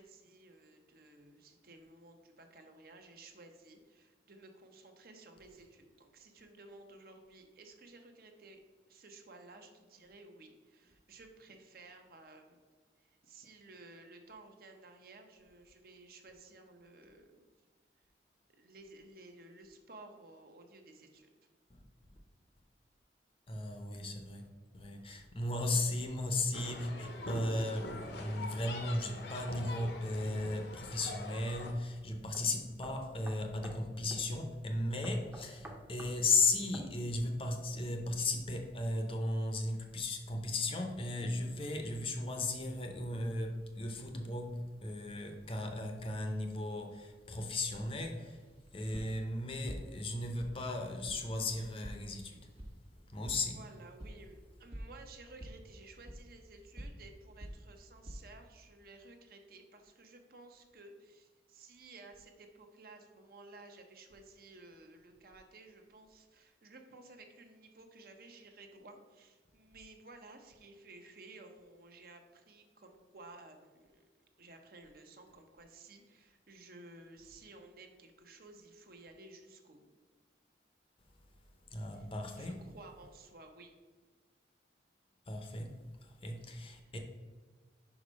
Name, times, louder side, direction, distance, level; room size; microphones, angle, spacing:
voice 1, 0.0-8.6 8.9-12.6 13.0-17.4 18.0-18.1 18.6-21.3 53.5-74.1 74.4-79.9 81.9-82.1 82.4-83.7 86.8-86.9, right 2 dB, 55° right, 0.8 m, -55 dB
voice 2, 23.5-24.5 24.7-48.5 48.7-52.5 53.1-53.6 81.7-82.6 85.3-87.0, left 2 dB, 30° left, 0.7 m, -36 dB
sound 1, 26.5-31.7, left 2 dB, 65° left, 0.9 m, -44 dB
sound 2, 31.6-31.8 32.3-32.4 32.8-33.8 34.1-34.3 35.0-36.2 36.7-36.9, right 1 dB, 10° right, 0.7 m, -48 dB
sound 3, 47.7-58.5, equal, 35° right, 1.2 m, -50 dB
5.3 x 4.9 x 5.1 m
head